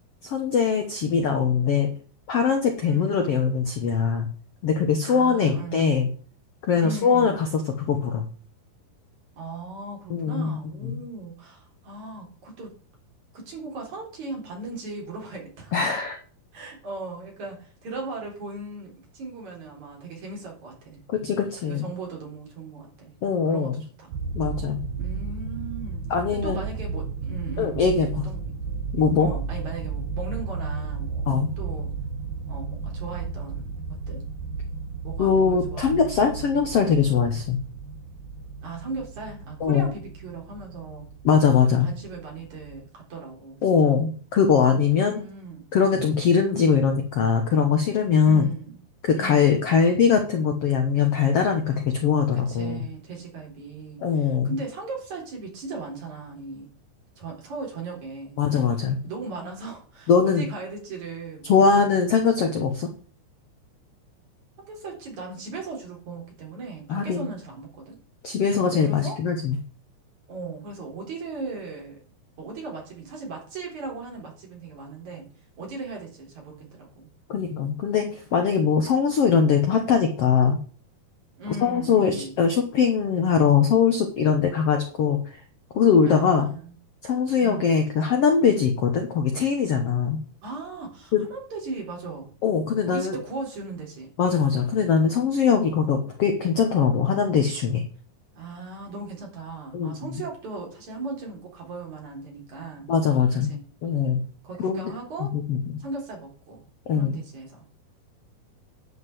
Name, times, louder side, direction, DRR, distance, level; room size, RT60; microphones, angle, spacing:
voice 1, 0.2-1.9 2.3-4.3 4.6-6.1 6.7-7.6 7.9-8.2 10.1-11.0 15.7-16.2 21.1-21.9 23.2-23.8 24.3-24.8 26.1-26.6 27.6-28.2 28.9-29.3 31.3-31.5 35.2-37.6 39.6-39.9 41.2-41.9 43.6-45.2 45.7-48.5 49.0-52.8 54.0-54.6 58.4-59.0 60.1-60.5 61.4-62.9 66.9-67.3 68.2-69.6 77.3-80.6 81.6-85.2 85.7-86.5 87.0-90.2 91.1-91.2 92.4-93.2 94.2-97.8 99.7-100.1 102.9-103.5 103.8-104.2 104.6-104.9 105.2-105.6 106.9-107.2, left 6 dB, 65° left, 5 dB, 1.5 m, -21 dB
voice 2, 2.8-3.4 5.1-6.0 6.8-7.5 9.4-12.7 13.3-15.7 16.5-21.0 21.7-23.2 23.5-24.1 25.0-26.1 26.3-27.8 28.2-28.4 29.2-31.3 31.6-31.9 32.5-33.8 34.1-34.2 35.0-36.3 38.6-41.1 41.8-44.0 44.9-45.7 48.2-48.8 49.1-49.6 52.3-56.7 57.2-58.4 59.0-61.6 64.6-68.0 68.6-69.2 70.3-72.0 72.4-75.3 75.6-77.1 81.4-82.3 86.1-86.7 87.4-87.8 90.4-92.3 92.8-94.1 98.3-102.9 103.4-103.6 104.4-105.3 105.8-106.6 106.9-107.6, right 3 dB, 50° right, -1 dB, 4.9 m, -38 dB
sound 1, 24.1-42.8, right 4 dB, 70° right, 2.7 m, -34 dB
10.5 x 5.7 x 7.9 m, 0.42 s
omnidirectional pair, 4.5 m